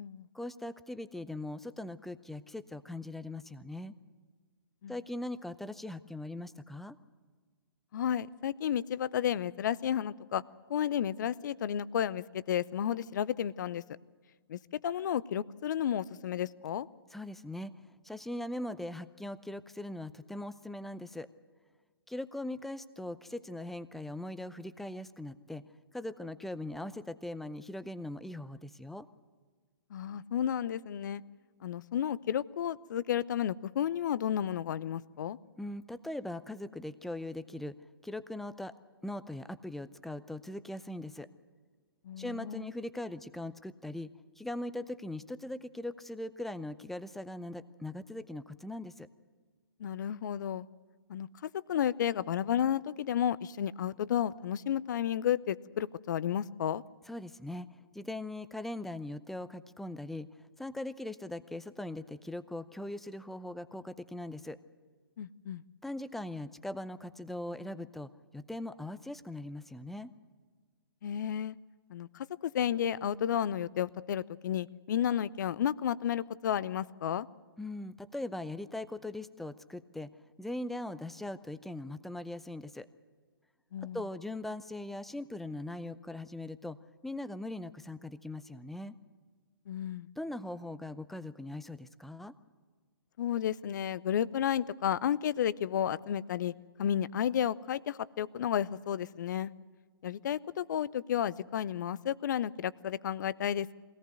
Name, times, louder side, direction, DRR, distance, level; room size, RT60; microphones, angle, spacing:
voice 1, 0.3-3.9 4.9-7.0 17.1-17.7 18.0-21.3 22.1-25.6 25.9-29.1 35.6-37.8 38.0-38.7 39.0-41.3 42.2-44.1 44.4-49.1 57.1-57.7 57.9-60.3 60.6-64.6 65.8-70.1 77.6-80.1 80.4-82.9 83.9-86.8 87.0-88.9 90.2-92.3, left 1 dB, ahead, 14 dB, 0.6 m, -40 dB
voice 2, 7.9-10.4 10.7-13.8 14.5-16.9 29.9-31.2 31.6-35.4 42.0-42.7 49.8-50.7 51.1-56.8 65.2-65.6 71.0-71.6 71.9-77.3 83.7-84.0 89.7-90.1 93.2-96.5 96.8-99.5 100.0-103.7, left 9 dB, 50° left, 20 dB, 0.7 m, -32 dB
23.0 x 17.5 x 7.8 m, 1.5 s
figure-of-eight pair, 135°, 12 cm